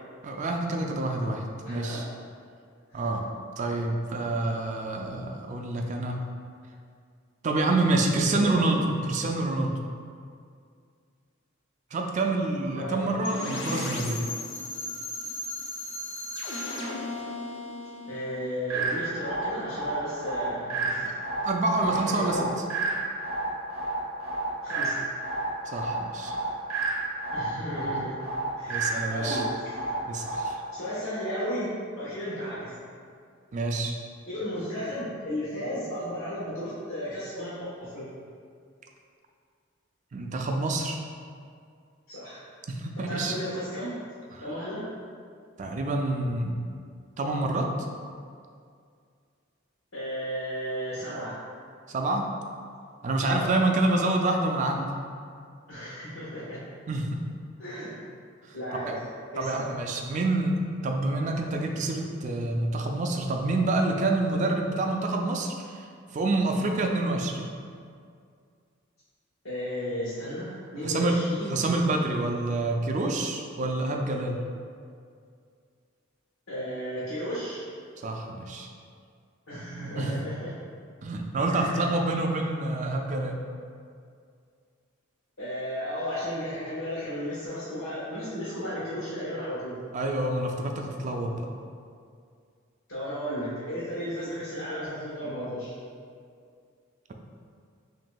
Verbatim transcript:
احنا كده كده واحد واحد ماشي. اه طيب آه، اقول لك انا. طب يا عم ماشي، كريستيانو رونالدو كريستيانو رونالدو خد كام ال- كام مرة الكرة الذهبية؟ آه، اديني اختيارات كده عشان انا بس آه، مركز. أربعة ولا خمسة ولا ستة؟ خمسة. صح ماشي. اسأل يا باشا. طيب، اسأل. سؤال سهل قوي وبعد كده ندعك. ماشي. ايه المنتخب اللي فاز باكبر عدد بطولات آه، كاس امم افريقيا؟ منتخب مصر. صح. طب تعرف تقول لي هو ماشي. فاز كام؟ كام واحده؟ تقريبا تمن مرات. آه، سبعه. سبعة. أنا مش عارف، اه. دايما كده بزود واحدة من عندي. لا طب. عادي. طب يا عم اسال. ماشي، مين؟ طب بما انك انت جبت سيرة آه، منتخب مصر، طب مين بقى اللي كان المدرب بتاع منتخب مصر في أمم أفريقيا اتنين وعشرين؟ آه، استنى. حسام ال- اتنين وعشرين. حسام البدري ولا كيروش ولا إيهاب جلال؟ آه، كيروش. صح ماشي. انا قلت هتتلخبط بينه وبين آه، إيهاب جلال. اه، آه، عشان ايهاب جلال كان لسه ماسكه بعد مس- مسكه بعد كيروش تقريبا على طول. ايوه، ما انا افتكرتك هتتلخبط بقى. طب انا اقول لك، ايه الفريق اللي فاز بكاس العالم سنه ألفين وأربعتاشر؟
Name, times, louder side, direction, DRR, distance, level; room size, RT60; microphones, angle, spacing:
voice 1, 0.2-2.1 2.9-3.3 3.6-6.2 7.4-9.7 11.9-14.2 21.1-21.2 21.4-22.5 25.7-26.3 28.7-29.4 30.1-30.6 33.5-33.9 40.1-41.0 42.7-43.4 45.6-46.6 47.2-47.6 51.9-52.2 53.0-54.9 56.9-57.1 58.5-58.6 58.8-58.9 59.4-65.9 66.1-67.5 70.8-71.2 71.5-74.4 78.0-78.7 80.0-80.1 81.0-83.4 89.9-91.5, right 2 dB, 35° right, 2 dB, 0.3 m, -27 dB
voice 2, 1.6-2.0 2.9-3.1 8.1-8.6 12.7-13.1 18.1-21.1 21.8-22.4 24.6-25.0 27.3-28.1 28.6-29.5 30.7-32.7 34.3-38.0 42.1-42.5 42.9-43.9 44.4-44.8 49.9-51.4 53.2-53.5 55.7-56.6 57.6-58.0 58.5-59.0 59.3-59.7 69.4-71.6 76.5-77.6 79.5-80.5 81.5-81.9 85.4-89.8 92.9-95.7, equal, 90° left, -11 dB, 1.0 m, -34 dB
sound 1, 13.2-19.0, left 2 dB, 65° left, 0.4 m, -36 dB
sound 2, 18.7-30.7, right 2 dB, 80° right, 0.6 m, -31 dB
6.0 x 2.6 x 2.2 m, 2.3 s
head